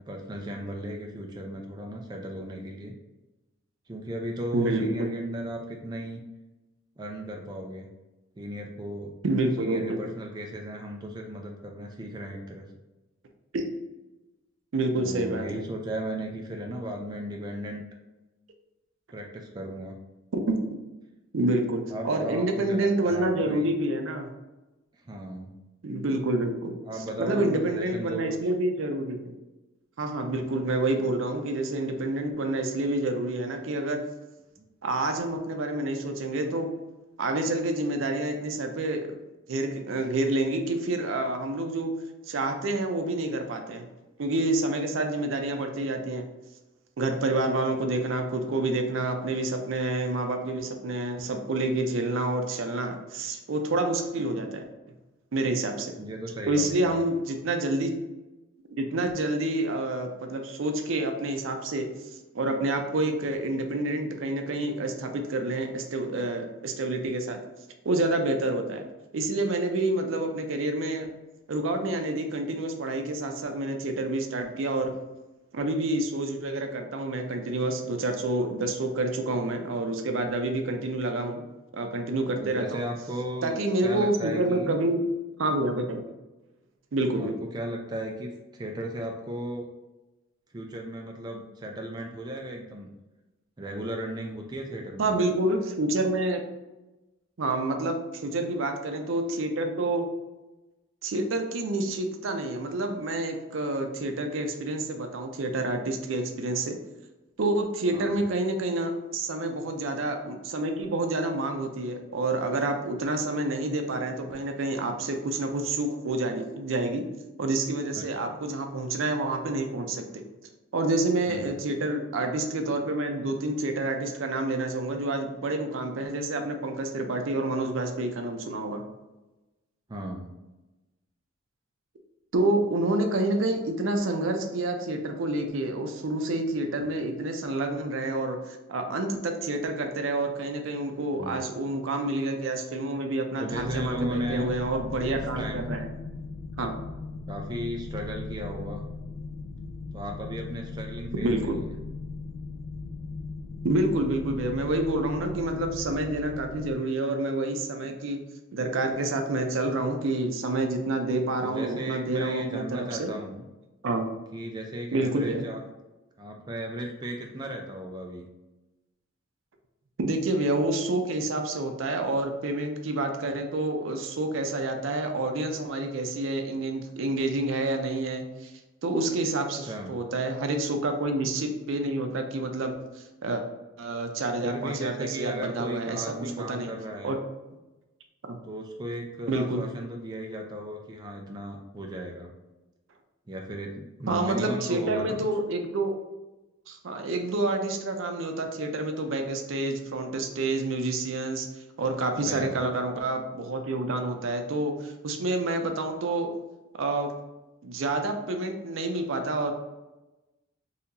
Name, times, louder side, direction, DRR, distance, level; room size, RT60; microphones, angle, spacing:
voice 1, 0.0-2.9 3.9-6.2 7.0-7.9 8.4-9.1 9.6-12.6 15.0-17.8 19.1-19.9 21.9-23.7 25.1-25.5 26.8-28.4 34.6-34.7 54.2-54.5 56.0-57.0 82.4-83.5 83.8-84.7 87.2-89.7 90.5-92.9 93.6-95.1 107.9-108.2 117.9-118.4 121.3-121.5 129.9-130.3 136.8-136.9 141.2-141.5 143.4-144.5 145.1-145.8 147.3-148.8 149.9-151.7 161.4-163.5 164.3-165.6 166.2-168.3 179.4-179.9 184.4-187.1 188.4-192.3 193.3-195.3 202.3-202.6, right 1 dB, 20° right, 1 dB, 0.4 m, -36 dB
voice 2, 4.5-5.1 9.2-10.0 13.5-13.6 14.7-15.5 20.5-20.6 21.3-24.3 25.8-26.7 27.2-29.3 30.0-34.0 34.8-36.7 37.2-39.1 39.5-41.9 42.3-43.8 44.2-46.2 47.0-54.6 55.3-55.9 56.5-57.9 58.8-61.9 62.3-67.4 67.8-68.9 69.1-71.1 71.5-74.9 75.5-81.4 81.7-82.8 83.4-85.0 85.4-86.0 86.9-87.4 95.0-96.4 97.4-100.1 101.0-106.8 107.4-117.1 117.4-120.2 120.7-128.8 132.3-145.9 146.6-146.7 151.2-151.6 153.6-158.2 158.5-163.1 163.8-164.1 164.9-165.5 170.0-178.5 178.8-183.4 183.8-186.7 187.0-187.2 188.3-188.4 189.3-189.6 194.1-195.9 196.7-201.5 201.8-206.3 206.8-207.1 207.6-209.5, right 2 dB, 70° right, 5 dB, 0.5 m, -28 dB
sound 1, 143.5-156.7, left 3 dB, 80° left, 0.3 m, -38 dB
4.1 x 2.8 x 2.6 m, 1.0 s
head